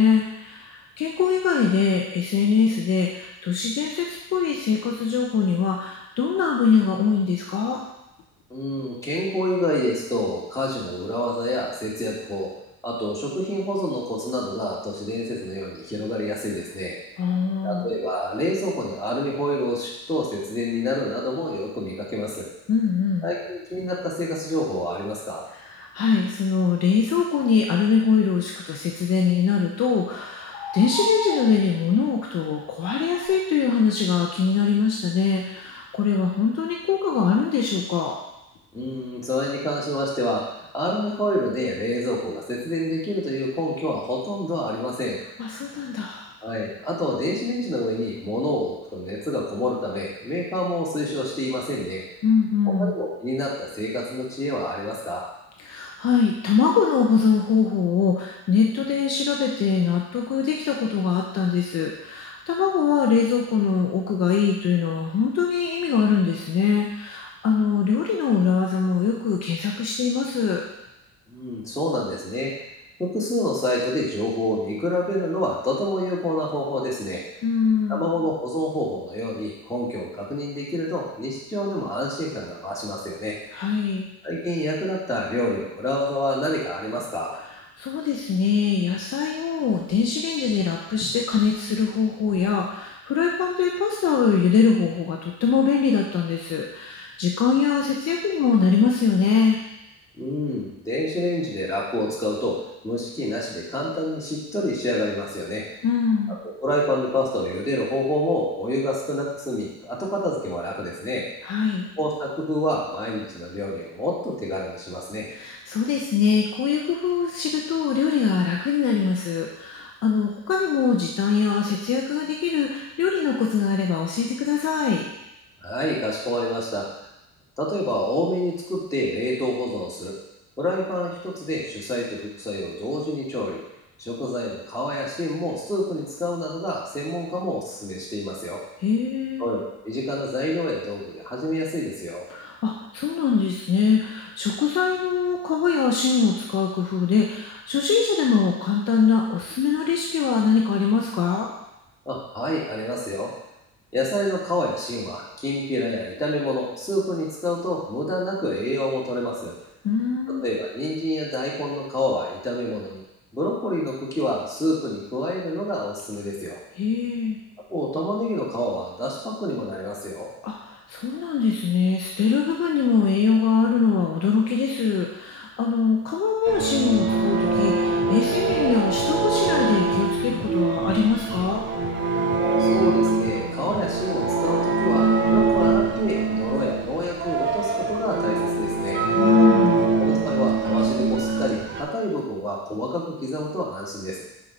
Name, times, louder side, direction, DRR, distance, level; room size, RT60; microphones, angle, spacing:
voice 1, 0.0-7.8 17.2-17.9 22.7-23.3 25.6-38.2 45.4-46.3 52.2-52.9 55.6-70.6 77.4-78.1 83.5-84.1 87.8-99.6 105.8-106.3 111.4-111.9 115.3-125.1 138.8-139.5 142.3-151.5 159.8-160.4 166.8-167.4 170.4-181.6 189.2-189.9, left 6 dB, 50° left, 0 dB, 0.8 m, -22 dB
voice 2, 8.5-12.5 12.8-17.0 17.6-22.5 23.2-25.5 38.7-45.2 46.4-52.0 52.8-55.3 71.3-72.5 73.0-77.2 77.9-83.3 84.2-87.3 100.2-102.6 102.8-105.6 106.4-111.2 112.0-115.3 125.6-126.9 127.6-130.1 130.6-133.6 134.0-138.6 139.4-142.2 152.1-153.3 153.9-159.5 160.3-163.0 163.3-166.6 167.7-170.3 182.6-185.0 185.3-189.0 190.0-194.2, left 1 dB, 10° left, -6 dB, 2.4 m, -27 dB
sound 1, 20.7-20.8 24.1-24.2 26.2-26.3 28.9-29.2 30.5-31.5 32.6-32.7 33.1-33.3, left 1 dB, 85° left, 1.2 m, -32 dB
sound 2, 176.4-191.8, right 4 dB, 35° right, 0.8 m, -23 dB
5.8 x 4.6 x 5.2 m, 0.88 s
cardioid pair, 115°, 32 cm